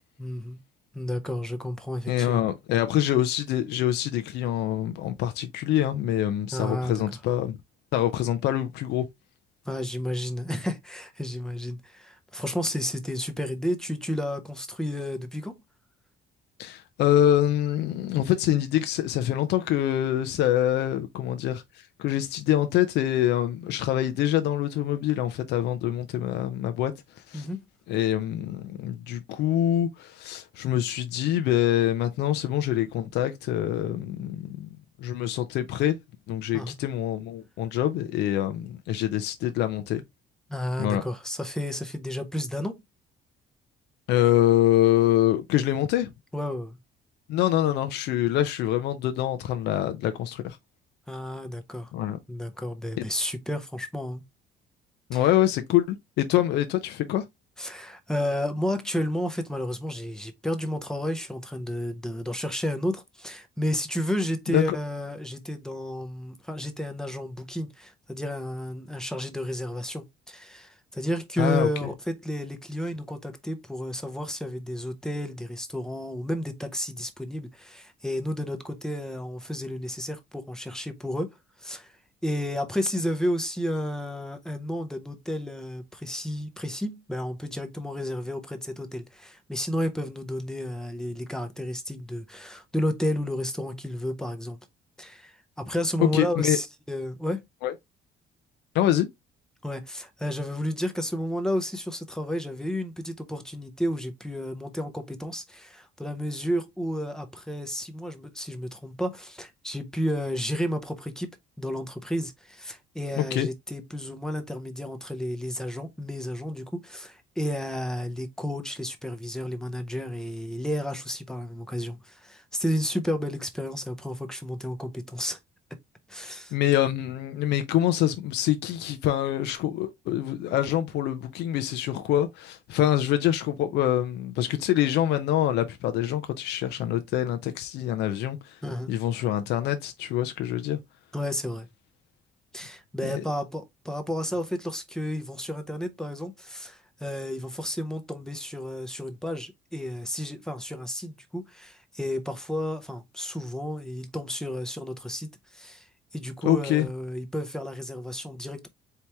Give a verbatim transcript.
Mhm. D'accord, je comprends Et, euh, effectivement. et après, j'ai aussi des, j'ai aussi des clients en, en particulier, hein, mais euh, ça Ah, représente d'accord. pas, ça représente pas le plus gros. Ah, j'imagine. J'imagine. Franchement, c'est- c'était une super idée. Tu, tu l'as construit euh, depuis quand? Euh, en fait, c'est une idée que ça, ça fait longtemps que ça, comment dire, que j'ai cette idée en tête et euh, je travaillais déjà dans l'automobile en fait avant de monter ma, ma boîte. Mhm. Et euh, du coup, je me suis dit, ben, maintenant c'est bon, j'ai les contacts, euh, je me sentais prêt, donc j'ai Ah, quitté mon, mon, mon job et, euh, et j'ai décidé de la monter. Ah, Voilà. d'accord. Ça fait, ça fait déjà plus d'un an? Euh, que je l'ai montée? Ouais, ouais, ouais. Non, non, non, non, je suis, là, je suis vraiment dedans en train de la, de la construire. Ah, d'accord. Voilà. D'accord. Ben, ben, Et- super, franchement, hein. Ouais, ouais, c'est cool. Et toi, et toi, tu fais quoi? Euh, moi, actuellement, en fait, malheureusement, j'ai, j'ai perdu mon travail. Je suis en train de, de- d'en chercher un autre. Mais si tu veux, j'étais, D'accord. euh, j'étais dans, enfin, j'étais un agent booking, c'est-à-dire un, un chargé de réservation. C'est-à-dire Ah, que, ok. en fait, les, les clients, ils nous contactaient pour euh, savoir s'il y avait des hôtels, des restaurants ou même des taxis disponibles. Et nous, de notre côté, euh, on faisait le nécessaire pour en chercher pour eux. Et après, s'ils avaient aussi un, un nom d'un hôtel euh, précis, précis, ben, on peut directement réserver auprès de cet hôtel. Mais sinon, ils peuvent nous donner euh, les, les caractéristiques de, de l'hôtel ou le restaurant qu'ils veulent, par exemple. Après, à ce Ok, moment-là mais... aussi, euh, ouais. Ouais. Non, vas-y. Ouais, Euh, j'avais voulu dire qu'à ce moment-là aussi sur ce travail, j'avais eu une petite opportunité où j'ai pu euh, monter en compétence dans la mesure où euh, après six mois, je me- si je me trompe pas, j'ai pu euh, gérer ma propre équipe dans l'entreprise et euh, Ok. j'étais plus ou moins l'intermédiaire entre les, les agents, mes agents du coup, et euh, les coachs, les superviseurs, les managers et les R H aussi par la même occasion. C'était une super belle expérience, c'est la première fois que je suis monté en compétence. Mais, euh, mais comment ça se... C'est qui qui... Enfin, je... co- euh, agent pour le booking, mais c'est sur quoi? Enfin, je veux dire, je comprends... euh, parce que tu sais, les gens maintenant, la plupart des gens, quand ils cherchent un hôtel, un taxi, un avion, ils vont sur Internet, tu vois ce que je veux dire? Ouais, c'est vrai. Ben, par Et- rapport, par rapport à ça, en fait, lorsqu'ils vont sur Internet, par exemple, euh, ils vont forcément tomber sur, euh, sur une page, et, euh, si j'ai, enfin, sur un site, du coup, et parfois, enfin, souvent, ils tombent sur, euh, sur notre site, et du coup, Ok. euh, ils peuvent faire la réservation directe.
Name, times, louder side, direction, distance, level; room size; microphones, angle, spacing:
voice 1, 0.2-0.6 0.9-2.4 6.5-7.0 9.7-15.6 27.3-27.6 36.5-36.7 40.5-42.8 46.3-46.8 51.1-51.9 52.3-54.2 55.1-55.2 57.6-81.9 82.2-94.6 95.0-97.4 99.6-111.3 111.6-125.4 126.1-126.6 138.6-138.9 141.1-141.7 142.5-155.9 156.1-158.7, equal, 5° left, 0.6 m, -32 dB
voice 2, 2.1-7.6 7.9-9.1 16.6-21.6 22.0-26.9 27.3-27.5 27.9-34.7 35.0-36.0 36.3-40.0 40.8-41.0 44.1-46.1 47.3-50.6 51.9-52.2 53.0-53.1 55.1-57.2 64.5-64.6 71.4-71.7 96.0-96.6 97.6-97.7 98.7-99.1 113.3-113.5 126.5-138.6 138.9-140.8 143.0-143.2 156.4-156.9, left 12 dB, 80° left, 0.5 m, -25 dB
4.5 x 2.9 x 3.3 m
cardioid pair, 175°, 17 cm